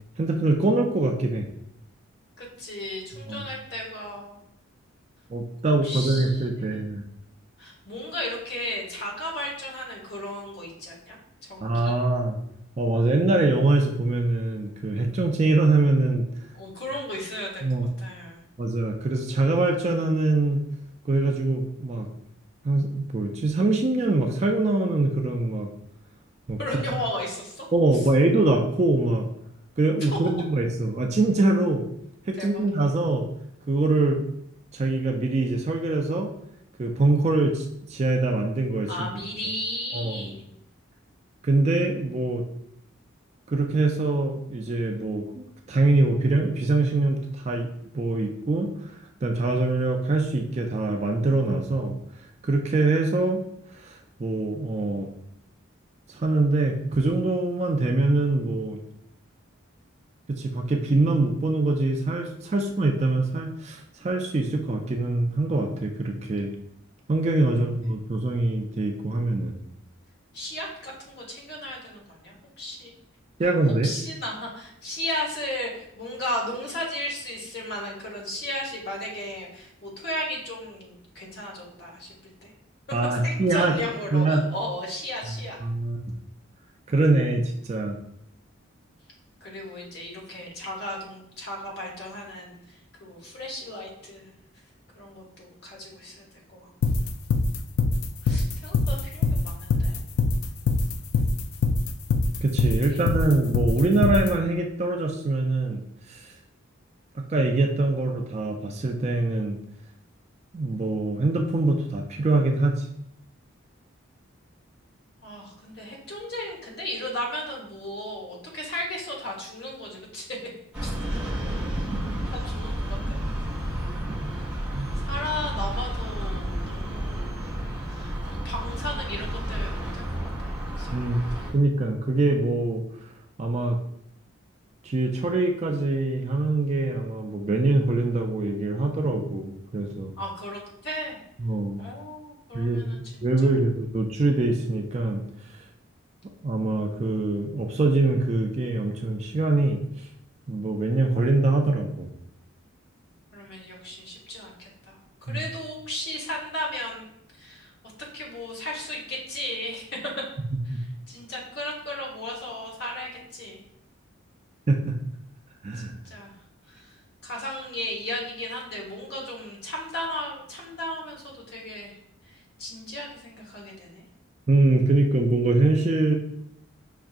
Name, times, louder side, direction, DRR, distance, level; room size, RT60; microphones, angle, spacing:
voice 1, 0.2-1.5 3.3-3.5 5.3-7.0 11.6-12.4 12.8-16.3 17.6-17.9 18.6-20.7 21.0-22.1 22.6-25.7 26.5-26.8 27.7-29.3 29.8-31.8 32.3-33.3 33.7-34.2 34.7-36.3 36.8-39.0 39.9-40.3 41.4-42.4 43.5-47.7 47.9-48.9 49.2-52.0 52.4-53.4 53.8-55.2 56.1-58.8 60.3-66.5 67.1-69.6 73.4-73.9 82.9-83.8 84.1-84.4 85.2-86.0 86.9-88.0 102.4-105.8 106.1-106.3 107.2-109.6 110.5-112.9 124.1-124.2 124.7-124.9 130.9-131.2 131.5-132.8 133.4-133.8 134.8-140.1 141.4-141.8 142.5-145.2 146.4-149.8 150.5-152.1 155.3-155.4 160.7-160.8 164.7-164.9 165.6-166.0 174.5-176.1, right 2 dB, 30° right, 3 dB, 0.3 m, -24 dB
voice 2, 2.4-4.4 5.8-6.3 6.6-6.8 7.6-11.2 11.5-11.9 16.5-17.6 18.0-18.4 26.6-27.7 30.1-30.2 32.4-32.7 38.9-40.5 70.3-72.9 73.8-82.1 82.4-82.5 83.1-85.6 89.4-92.5 93.0-94.3 94.9-96.2 96.5-96.7 98.2-100.0 102.9-103.0 115.2-120.3 120.8-120.9 122.0-123.3 124.9-127.4 127.8-130.9 140.2-141.2 141.8-143.5 153.3-157.0 157.4-157.7 158.1-160.0 161.1-163.6 165.7-166.3 166.7-167.0 167.2-172.0 172.6-174.1, left 1 dB, 50° left, -1 dB, 1.0 m, -35 dB
sound 1, 96.8-104.3, left 4 dB, 80° left, 0.3 m, -22 dB
sound 2, 120.7-131.5, equal, 5° right, 0.7 m, -31 dB
5.7 x 2.6 x 2.4 m, 0.73 s
head